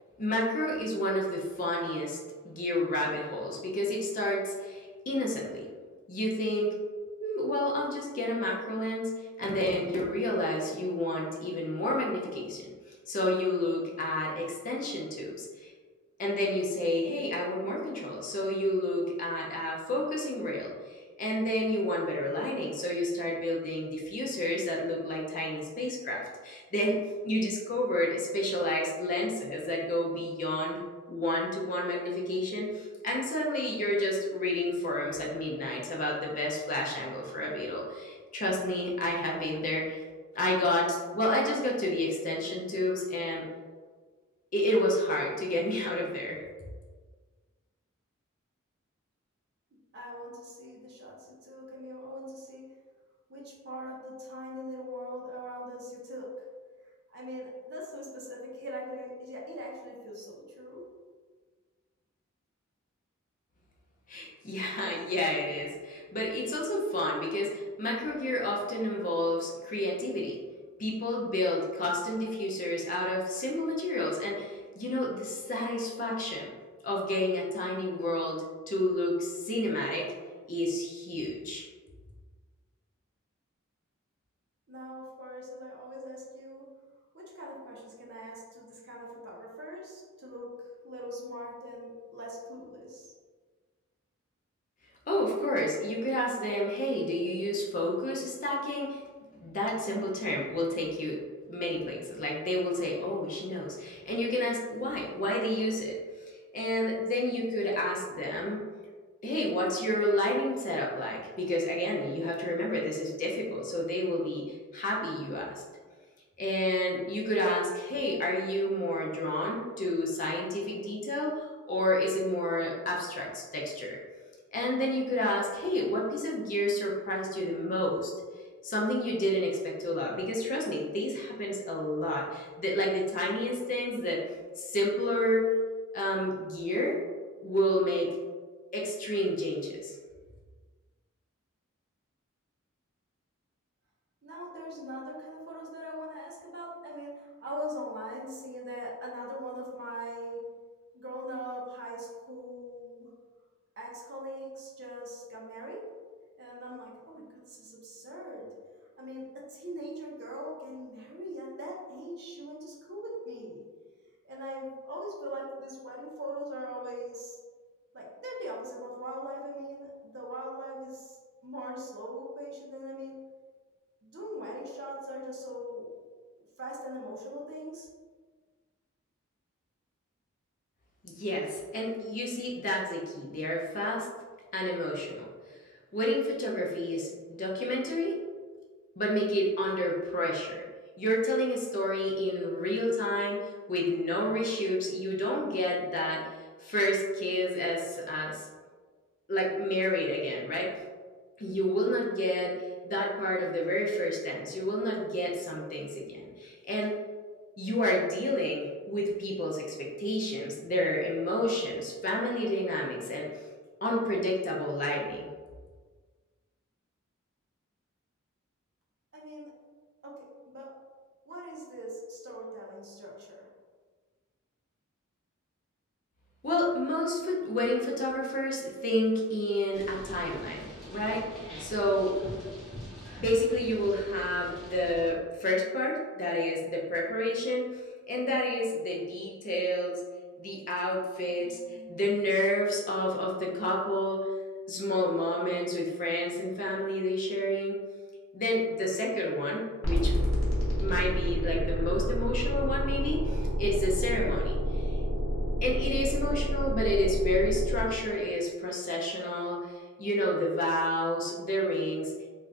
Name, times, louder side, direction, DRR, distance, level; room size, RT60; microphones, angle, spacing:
voice 1, 0.2-2.2 2.4-5.6 6.1-6.7 7.2-9.1 9.4-12.6 13.1-15.7 16.2-27.0 27.2-30.8 31.1-40.0 40.3-43.5 44.5-46.4 64.1-70.4 70.8-76.5 76.8-78.4 78.7-81.7 95.1-99.0 99.4-101.2 101.5-106.0 106.5-108.6 109.2-115.5 116.4-124.0 124.5-128.1 128.6-134.2 134.6-135.5 135.9-136.9 137.4-138.1 138.7-140.0 181.0-184.1 184.5-185.3 185.9-188.2 189.0-190.6 191.0-193.4 193.7-196.2 196.6-198.4 199.3-200.7 201.4-202.5 202.8-206.9 207.6-213.3 213.8-215.3 226.4-231.2 231.6-232.1 233.1-237.6 238.1-239.9 240.4-244.2 244.7-247.7 248.3-250.2 250.8-255.0 255.6-262.1, left 1 dB, 40° left, -2 dB, 0.5 m, -30 dB
voice 2, 49.9-52.6 53.3-56.3 57.1-60.8 84.7-86.6 87.1-90.5 90.8-93.1 144.2-150.4 150.9-153.1 153.8-155.8 156.4-158.5 159.0-159.2 159.5-163.6 164.2-167.4 167.9-171.2 171.4-173.1 174.0-176.0 176.6-177.9 219.1-219.5 220.0-220.7 221.3-223.5, equal, 50° right, -3 dB, 0.7 m, -41 dB
sound 1, 229.7-235.1, equal, ahead, 0.8 m, -44 dB
sound 2, 249.8-257.9, equal, 85° left, 0.9 m, -29 dB
2.5 x 2.4 x 3.3 m, 1.4 s
head